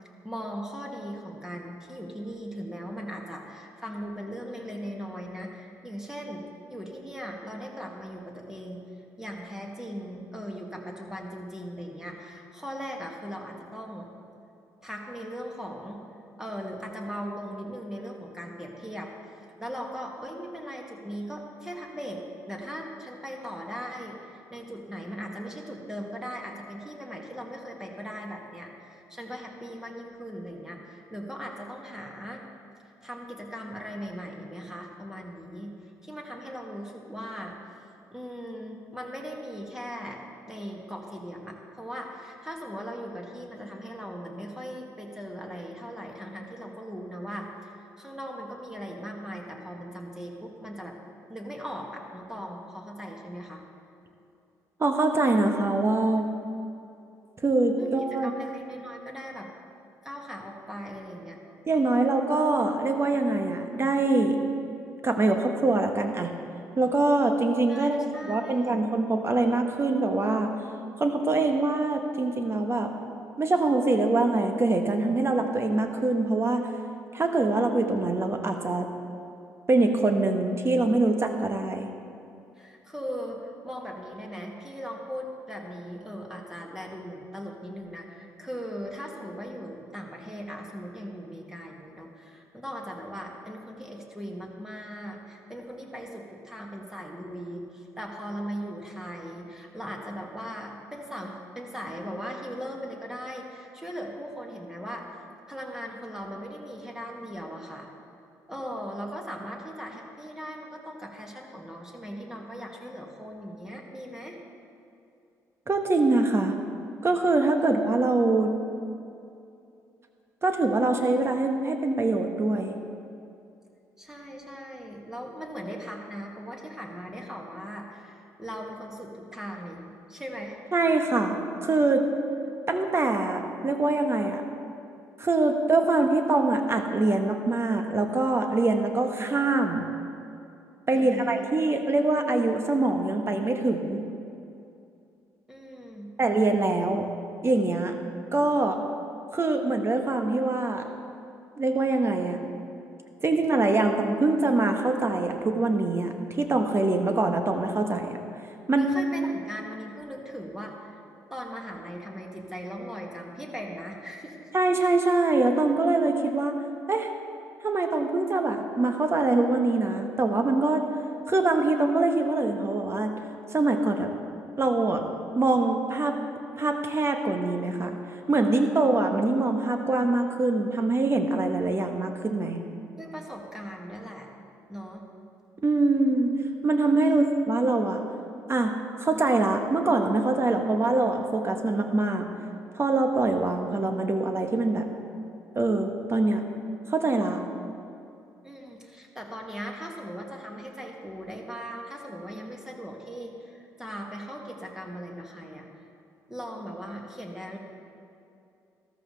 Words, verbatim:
มองข้อดีของการที่อยู่ที่นี่ถึงแม้ว่ามันอาจจะฟังดูเป็นเรื่องเล็กๆน้อยๆนะอย่างเช่นอยู่ที่เนี่ยเราได้กลับมาอยู่กับตัวเองอย่างแท้จริงเอออยู่กับปัจจุบันจริงๆอะไรเงี้ยข้อแรกอะคือเราอาจจะต้องพักในเรื่องของเออหรืออาจจะเบาลงนิดนึงในเรื่องของการเปรียบเทียบแล้วเราก็เอ้ยไม่เป็นไรจุดนี้ก็แค่พักเบรกเดี๋ยวถ้าฉันไปต่อได้ในจุดไหนมันอาจจะไม่ใช่จุดเดิมก็ได้อาจจะเป็นที่ใหม่ๆที่เราไม่เคยไปก็ได้แบบเนี้ยฉันก็แฮปปี้มากยิ่งขึ้นอะไรเงี้ยหรือก็อาจจะต้องหาทำกิจกรรมอะไรใหม่ๆไหมคะประมาณนี้ที่มันทำให้เรารู้สึกว่าอืมมันไม่ได้มีแค่ในกรอบสี่เหลี่ยมอะเพราะว่าถ้าสมมติว่าเราอยู่กับที่มันจะทำให้เราเหมือนไม่ค่อยไปเจออะไรเท่าไหร่ทั้งๆที่เราก็รู้นะว่าข้างนอกมันก็มีอะไรอีกมากมายแต่พอมันจำเจปุ๊บมันจะแบบนึกไม่ออกอะน้องตองพอเข้าใจใช่ไหมคะพอเข้าใจนะคะว่าคืออืมก็กิจกรรมเล็กๆน้อยๆก็ได้แบบก้าวขาออกไปอะไรอย่างเงี้ยอย่างน้อยเราก็เรียกว่ายังไงอะได้กลับมาอยู่กับครอบครัวแล้วกันอะแล้วก็จริงๆใช่ก็รู้สึกใช่ว่าเป็นการค้นพบอะไรมากขึ้นแบบว่าค้นพบตัวเองว่าจริงๆแล้วแบบไม่ใช่ความรู้สิเรียกว่าไงเกิดเหตุการณ์ทำให้เรารักตัวเองมากขึ้นเพราะว่าถ้าเกิดว่าเราไปอยู่ตรงนั้นเราอาจจะเป็นอีกคนหนึ่งที่เราไม่รู้จักก็ได้คือมองแบบนี้ได้ไหมพี่ลองพูดแบบนี้เอออาจจะแลดูตลกนิดนึงนะคือถ้าสมมติว่าอยู่ต่างประเทศอะสมมติอย่างอยู่อเมริกาอย่างนี้เนาะมันต้องอาจจะแบบว่าเป็นคนที่เอ็กซ์ตรีมมากๆเป็นคนที่ไปสุดทุกทางเป็นสายลุยแต่พอเรามาอยู่ไทยเราอาจจะแบบว่าเป็นสาวเป็นสายแบบว่าฮีลเลอร์ไปเลยก็ได้ช่วยเหลือผู้คนเห็นไหมว่าพลังงานคนเรามันไม่ได้มีแค่ด้านเดียวอะค่ะ เออเราก็สามารถที่จะแฮปปี้ได้มันก็ตรงกับแพชชั่นของน้องใช่ไหมที่น้องก็อยากช่วยเหลือคนอย่างเงี้ยมีไหมก็จริงนะคะก็คือถ้าเกิดว่าเราก็ถือว่าเราใช้เวลาให้ให้เป็นประโยชน์ด้วยใช่ใช่แล้วมันเหมือนได้พักนะเพราะว่าที่ผ่านมาได้ข่าวว่าเราเป็นคนสุดทุกทางเลยใช่ไหมใช่ค่ะคือตั้งแต่เรียกว่ายังไงอะคือด้วยความที่ตองอะอัดเรียนมากๆแล้วก็เรียนแล้วก็ข้ามไปอืเรียนอะไรที่มเรียกว่าอายุสมองยังไปไม่ถึง อืมแต่เรียนแล้วอย่างเงี้ยก็คือเหมือนด้วยความที่ว่าเรียกว่ายังไงอะจริงๆหลายๆอย่างตองเพิ่งจะมาเข้าใจอะทุกวันนี้อะที่ตองเคยเรียนมาก่อนแล้วตองไม่เข้าใจอะมันเฮ้ยเคยเป็นเหมือนกันวันนี้เพิ่งนึกถึงว่าตอนมหาลัยทำไมจิตใจล่องลอยจังพี่เป็นนะ ใช่ใช่ใช่แล้วตองก็เลยเลยคิดว่าเอ๊ะทำไมตองเพิ่งจะแบบมาเข้าใจอะไรทุกวันนี้นะแต่ว่ามันก็คือบางทีตองก็เลยคิดว่าเลยเขาบอกว่าสมัยก่อนอะเราอะมองภาพภาพแคบกว่านี้ไหมคะเหมือนยิ่งโตอะมันยิ่งมองภาพกว้างมากขึ้นทำให้เห็นอะไรหลายๆอย่างมากขึ้นไหม ด้วยประสบการณ์ด้วยแหละเนาะอืมมันทำให้รู้สึกว่าเราอะอ่ะเข้าใจละเมื่อก่อนเราไม่เข้าใจหรอกเพราะว่าเราอะโฟกัสมันมากๆพอเราปล่อยวางพอเรามาดูอะไรที่มันแบบเออตอนเนี้ยเข้าใจละอืมแต่ตอนเนี้ยถ้าสมมติว่าจะทำให้ใจฟูได้บ้างถ้าสมมติว่ายังไม่สะดวกที่จะไปเข้ากิจกรรมอะไรกับใครอะลองแบบว่าเขียนได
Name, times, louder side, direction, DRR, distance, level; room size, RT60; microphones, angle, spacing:
voice 1, 0.2-8.8 9.2-14.1 14.8-16.0 16.4-19.1 19.6-32.4 33.0-35.7 36.0-37.6 38.1-40.2 40.5-51.0 51.3-53.6 57.8-58.0 58.2-59.5 60.0-61.4 67.7-68.9 82.6-105.1 105.5-107.9 108.5-114.4 117.6-117.7 124.0-129.8 130.1-130.6 140.9-141.5 145.5-146.1 158.8-161.0 161.3-164.5 183.0-184.3 184.7-185.1 187.0-187.3 193.7-193.8 198.4-205.8 206.3-207.6, equal, 5° right, 0 dB, 2.4 m, -39 dB
voice 2, 54.8-56.3 57.4-58.3 61.7-64.4 65.0-66.3 66.8-70.5 71.0-72.9 73.4-76.6 77.1-78.9 79.7-81.9 115.7-116.5 117.0-118.5 120.4-122.8 130.7-132.0 132.7-134.4 135.2-139.8 140.9-144.0 146.2-147.1 147.4-147.9 148.3-148.8 149.3-150.9 151.6-152.4 153.2-158.2 158.7-158.9 164.5-166.5 166.9-167.1 167.6-170.8 171.3-173.1 173.5-174.1 174.6-175.0 175.3-176.2 176.5-178.0 178.3-182.6 185.6-186.3 186.6-188.0 188.5-188.7 189.0-192.3 192.7-194.9 195.5-196.5 196.9-197.4, right 2 dB, 30° right, 5 dB, 1.5 m, -24 dB
13.5 x 13.5 x 3.5 m, 2.6 s
hypercardioid pair, 50°, 8 cm